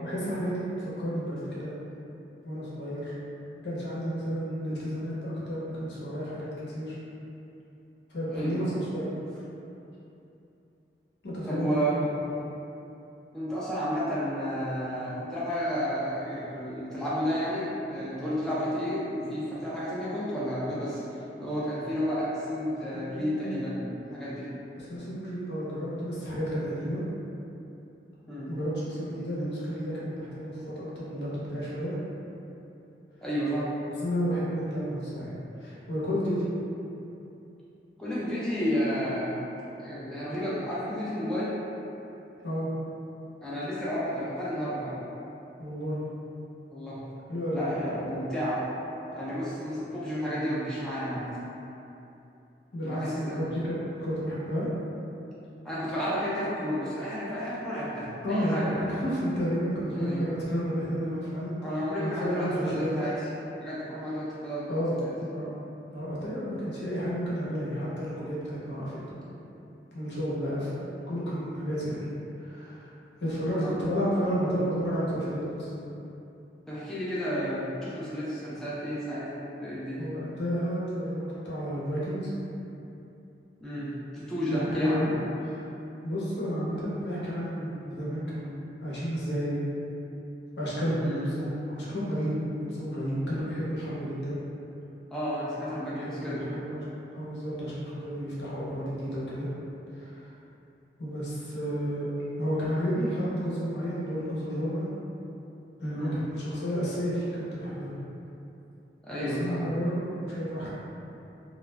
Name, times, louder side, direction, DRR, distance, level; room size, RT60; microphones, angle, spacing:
voice 1, 0.0-1.8 2.4-3.1 3.6-7.0 8.1-9.1 11.2-11.9 22.9-23.5 24.8-27.0 28.5-31.9 34.0-35.3 35.6-36.4 42.4-42.7 45.6-46.0 47.3-47.7 52.7-53.8 54.0-54.7 58.2-58.7 59.0-61.5 62.0-62.9 64.7-65.5 65.9-69.3 69.9-72.1 72.4-72.9 73.2-75.7 80.0-82.3 84.5-85.1 85.4-85.6 86.0-89.7 90.6-94.4 95.7-96.9 97.1-99.5 99.9-100.3 101.0-102.1 102.4-104.9 105.8-107.9 109.1-110.7, equal, 75° left, -8 dB, 0.7 m, -31 dB
voice 2, 8.3-8.8 11.5-12.2 13.3-21.0 21.4-24.5 28.3-28.5 33.2-33.7 38.0-39.4 39.8-41.5 43.4-45.0 46.7-47.0 47.5-48.7 49.1-51.4 52.8-53.6 55.6-58.7 59.9-60.2 61.6-63.1 63.6-65.1 73.5-73.9 76.7-80.1 83.6-85.1 91.0-91.3 95.1-96.5 105.9-106.2 109.0-109.7, equal, 5° left, -10 dB, 0.4 m, -32 dB
2.4 x 2.0 x 3.2 m, 2.8 s
head